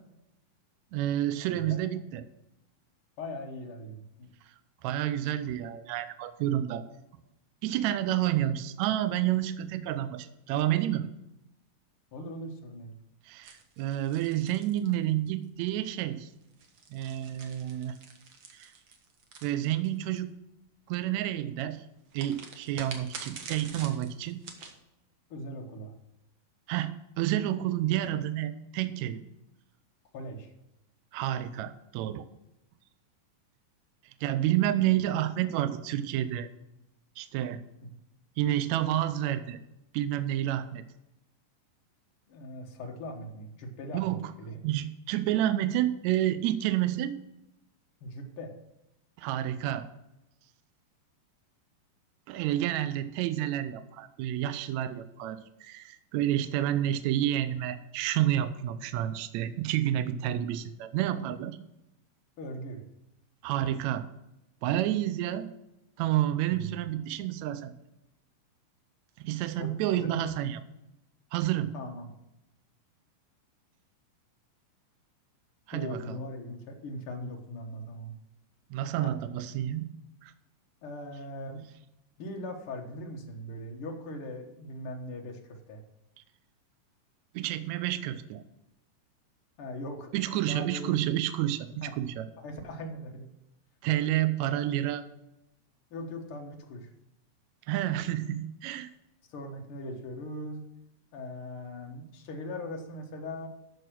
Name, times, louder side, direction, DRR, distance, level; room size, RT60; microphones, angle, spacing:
voice 1, 0.9-2.2 4.8-6.8 7.6-11.1 13.3-16.3 16.9-17.9 18.5-18.7 19.4-20.3 20.9-21.8 22.1-24.4 26.7-29.2 31.1-32.2 34.2-36.5 37.2-37.6 38.4-39.6 39.9-40.8 43.9-44.2 44.6-47.2 49.2-49.8 52.3-61.6 63.4-64.0 64.6-65.5 66.0-67.7 69.2-70.6 71.3-71.7 75.7-76.2 78.7-79.9 80.2-80.3 87.3-88.4 90.1-92.3 93.8-95.1 97.7-98.9, right 12 dB, 85° right, 11 dB, 1.6 m, -29 dB
voice 2, 3.2-4.3 12.1-13.0 25.3-25.9 30.1-30.5 37.8-37.9 42.3-44.6 48.0-48.5 62.4-62.8 66.5-66.8 69.6-70.1 71.7-72.1 75.7-78.1 79.0-79.1 80.8-81.7 82.2-85.8 89.6-91.0 91.8-91.9 92.4-93.3 95.9-96.9 99.3-100.6 101.1-103.5, left 1 dB, 55° left, 2 dB, 1.6 m, -40 dB
sound 1, 13.4-15.4 16.4-20.2 22.1-24.8, right 5 dB, 65° right, 1.2 m, -46 dB
12.5 x 4.8 x 6.1 m, 0.89 s
omnidirectional pair, 3.9 m